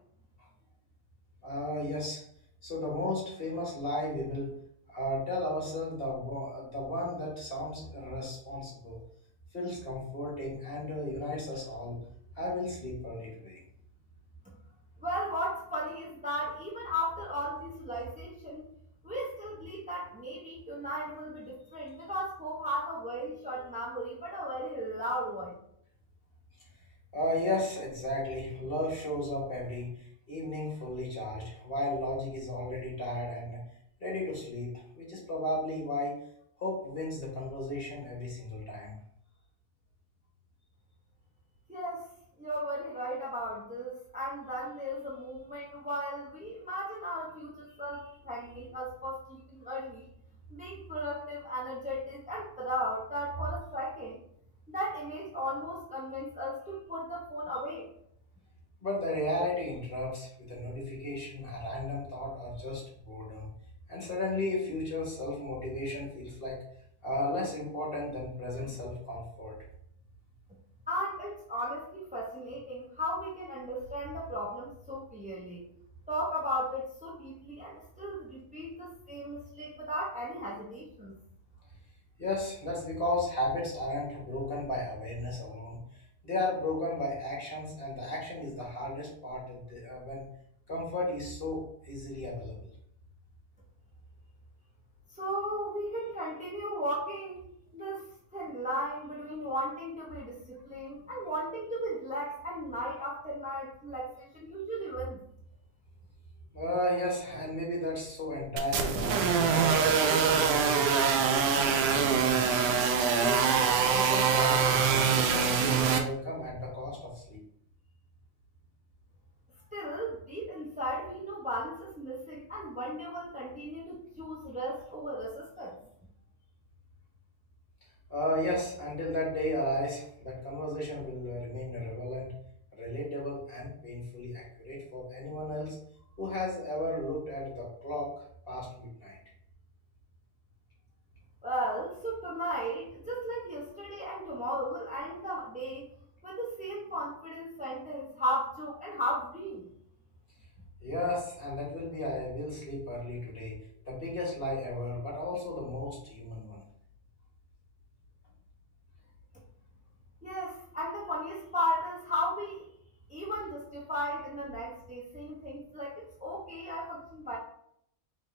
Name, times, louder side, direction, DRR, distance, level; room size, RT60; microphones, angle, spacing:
voice 1, 1.4-2.2 2.6-4.5 4.9-9.0 9.5-12.0 12.4-13.6 27.1-29.9 30.3-33.6 34.0-36.1 36.6-38.9 58.8-63.5 63.9-66.6 67.0-69.5 79.5-79.7 82.2-85.8 86.2-90.2 90.7-92.6 106.5-112.6 113.0-113.4 113.9-117.4 128.1-132.3 132.7-135.8 136.2-138.1 138.5-139.2 150.8-153.6 153.9-156.6, left 1 dB, 35° left, -4 dB, 1.5 m, -34 dB
voice 2, 15.0-18.7 19.0-25.5 41.7-42.0 42.4-50.0 50.5-54.2 54.7-57.9 70.9-75.7 76.1-81.2 95.1-97.4 97.7-98.0 98.3-105.2 119.7-125.8 141.4-145.9 146.2-149.7 160.2-162.7 163.1-167.4, equal, 10° right, -5 dB, 0.3 m, -36 dB
sound 1, 108.6-116.0, right 6 dB, 85° right, 1.2 m, -25 dB
5.1 x 3.4 x 2.6 m, 0.69 s
omnidirectional pair, 1.7 m